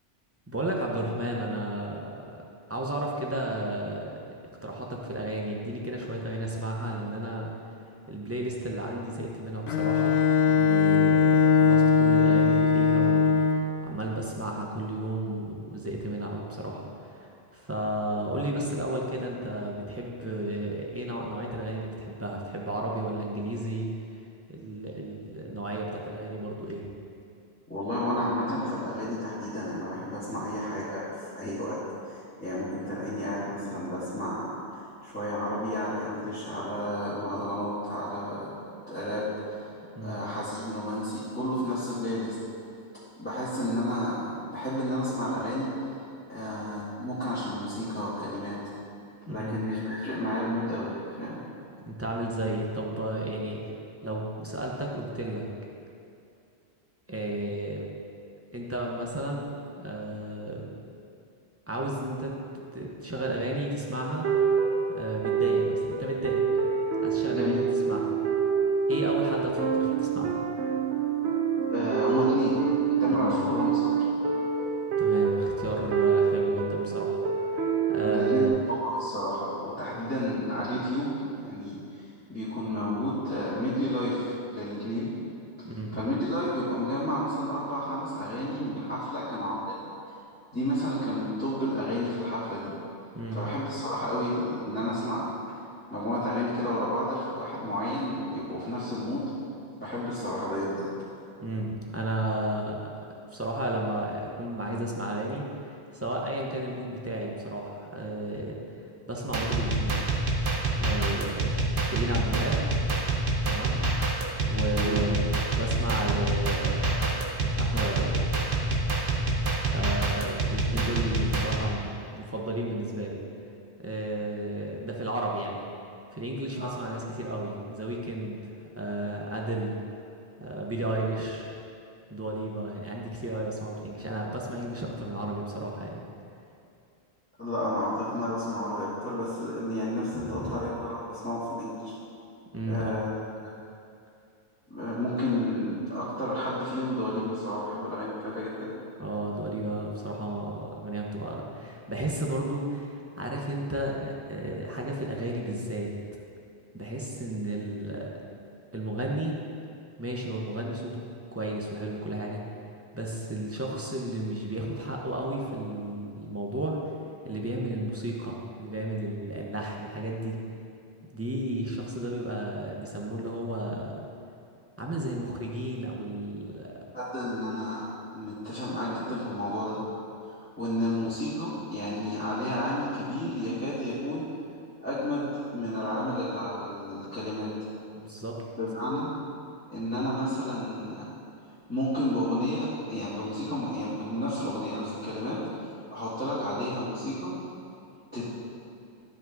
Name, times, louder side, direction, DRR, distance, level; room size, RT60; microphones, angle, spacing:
voice 1, 0.5-2.2 2.7-4.2 4.6-7.5 8.1-10.2 10.5-23.9 24.5-26.9 39.9-40.2 49.3-49.5 51.8-53.7 54.0-55.5 57.1-57.9 58.5-59.5 59.8-60.7 61.7-62.3 62.7-64.2 64.9-66.4 67.0-68.1 68.9-70.3 73.2-73.3 75.0-77.2 77.9-78.5 85.6-86.0 93.1-93.5 101.4-102.9 103.3-108.6 109.1-110.0 110.8-111.5 111.8-112.6 113.5-113.8 114.5-118.2 119.7-123.2 123.8-125.6 126.1-128.4 128.8-129.8 130.4-131.6 132.1-136.1 140.1-140.6 142.5-143.0 149.0-155.9 156.7-158.1 158.7-159.3 160.0-161.0 161.3-162.5 162.9-166.8 167.2-170.4 171.1-174.0 174.8-176.7 187.9-188.4, right 1 dB, 15° right, -1 dB, 0.9 m, -33 dB
Bowed string instrument, 9.7-13.8, left 5 dB, 75° left, 0.9 m, -21 dB
voice 2, 27.7-31.0 31.3-31.8 32.1-38.5 38.9-39.6 40.0-42.3 43.2-45.7 46.3-48.6 49.3-51.4 67.2-67.6 71.7-72.6 73.0-74.1 78.0-81.1 81.4-85.1 85.6-89.8 90.5-92.7 93.3-95.6 95.9-99.2 99.8-100.9 114.8-115.0 126.5-126.8 137.4-141.9 142.7-143.1 143.4-143.5 144.7-148.7 176.9-177.8 178.1-179.8 180.6-184.2 184.8-187.5 188.6-189.1 189.7-191.1 191.7-195.4 195.9-197.3 198.1-198.3, left 1 dB, 10° left, -14 dB, 1.9 m, -31 dB
sound 1, 64.0-78.5, right 6 dB, 85° right, 0.9 m, -27 dB
sound 2, 109.3-121.6, right 2 dB, 55° right, 1.1 m, -27 dB
12.0 x 5.2 x 4.0 m, 2.5 s
omnidirectional pair, 1.1 m